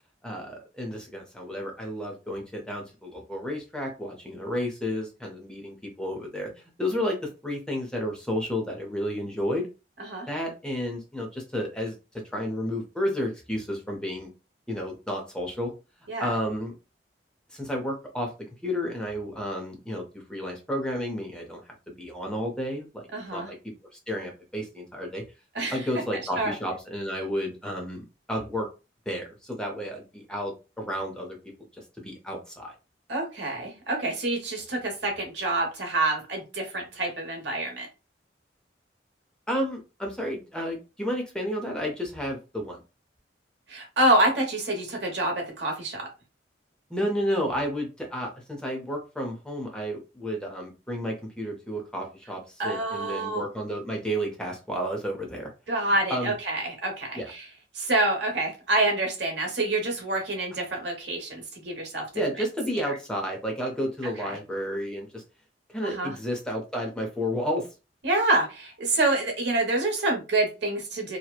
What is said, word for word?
Uh, and this is gonna sound whatever, I love going to down to the local racetrack, watching the races, kind of meeting people over there. Those are, like, the three things that are social that I really enjoyed. Uh-huh. That and, you know, just to as to try and remove further excuses from being, you know, not social, Yeah. um, since I work off the computer and I, um, you know, do freelance programming, meaning I don't have to be on all day, like, it's not Uh-huh. like people are staring at my face the entire day. I'd go to, like, coffee Sure. shops and I would, um, I'd work there, so that way I'd be out around other people just to be outside. Okay. Okay, so you just took a second job to have a different type of environment. Um, I'm sorry, uh, do you mind expanding on that? I just have the one. Oh, I thought you said you took a job at the coffee shop. No, no, no, I would, uh since I work from home, I would, um, bring my computer to a coffee shop, sit, and then Oh. work on the my daily task while I was over there. Got it, Um okay, okay. yeah. So, okay, I understand now. So you're just working in different locations to give yourself Yeah, different just to be scenery. outside, like, I'll go to the Okay. library and just kinda Uh-huh. exist outside my four walls. Yeah. So, th you know, those are some good things to do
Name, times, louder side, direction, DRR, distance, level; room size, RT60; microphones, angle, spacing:
voice 1, 0.2-6.5 6.8-9.7 10.3-11.9 12.3-14.3 14.7-15.7 16.2-16.7 17.5-18.3 18.6-23.0 23.3-23.6 24.1-25.2 25.7-28.7 29.1-31.4 31.8-32.7 39.5-42.8 46.9-55.5 55.8-56.3 57.2-57.3 62.1-65.2 65.7-67.7, equal, 5° left, 1 dB, 0.6 m, -31 dB
voice 2, 23.1-23.5 25.5-25.8 26.4-26.5 33.1-37.9 43.7-46.1 52.6-53.4 55.7-57.5 57.7-62.0 64.2-64.4 65.8-66.1 68.0-71.2, right 2 dB, 75° right, 2 dB, 1.0 m, -27 dB
2.8 x 2.1 x 2.3 m, 0.29 s
head